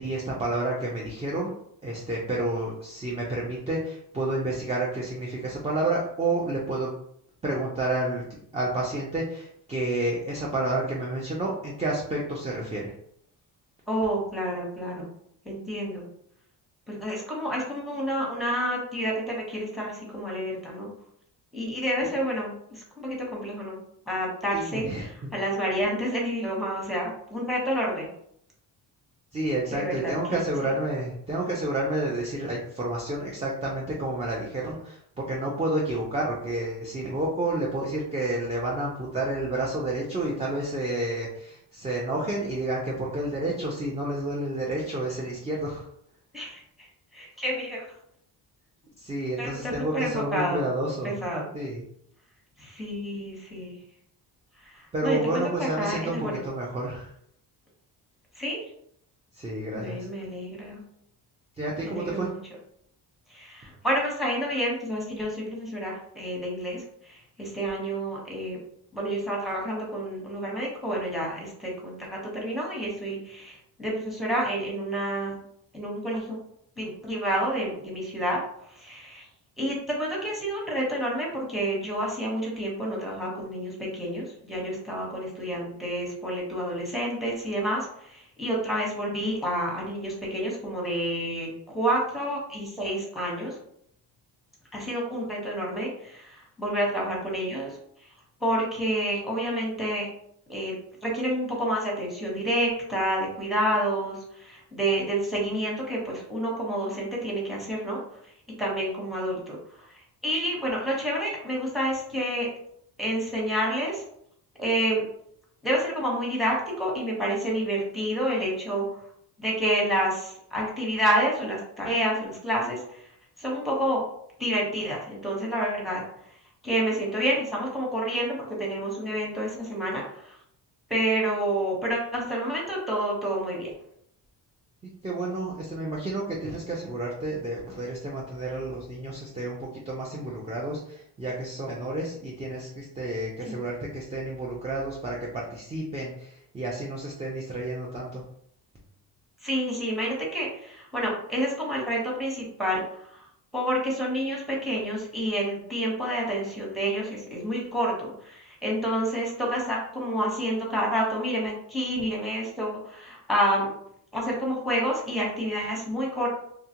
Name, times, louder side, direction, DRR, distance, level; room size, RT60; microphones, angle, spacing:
voice 1, 0.0-1.5 1.8-6.9 7.4-8.2 8.5-12.9 22.0-22.1 24.5-25.3 29.3-35.0 35.3-45.9 49.0-51.1 51.5-51.8 54.9-57.1 59.4-60.1 61.6-62.3 134.8-148.2, right 2 dB, 15° right, -3 dB, 0.4 m, -30 dB
voice 2, 13.9-15.1 15.4-16.0 16.9-20.9 21.5-23.8 24.1-28.1 29.7-30.4 46.3-46.6 47.1-47.9 49.4-50.6 51.0-51.5 52.6-53.7 54.7-56.4 58.4-58.7 59.7-60.8 61.8-62.4 63.3-68.6 68.9-75.3 75.7-76.4 76.8-78.4 78.7-79.2 79.6-93.6 94.7-97.8 98.4-100.1 100.5-100.7 101.0-108.0 108.6-109.9 110.2-112.5 113.0-114.0 114.6-115.0 115.6-118.9 119.4-123.0 123.4-124.0 124.4-126.0 126.6-130.4 130.9-133.7 143.5-143.6 149.4-152.8 153.1-153.3 153.5-163.7 164.1-166.3, equal, ahead, -3 dB, 1.0 m, -29 dB
2.7 x 2.3 x 2.8 m, 0.70 s
cardioid pair, 110°, 43 cm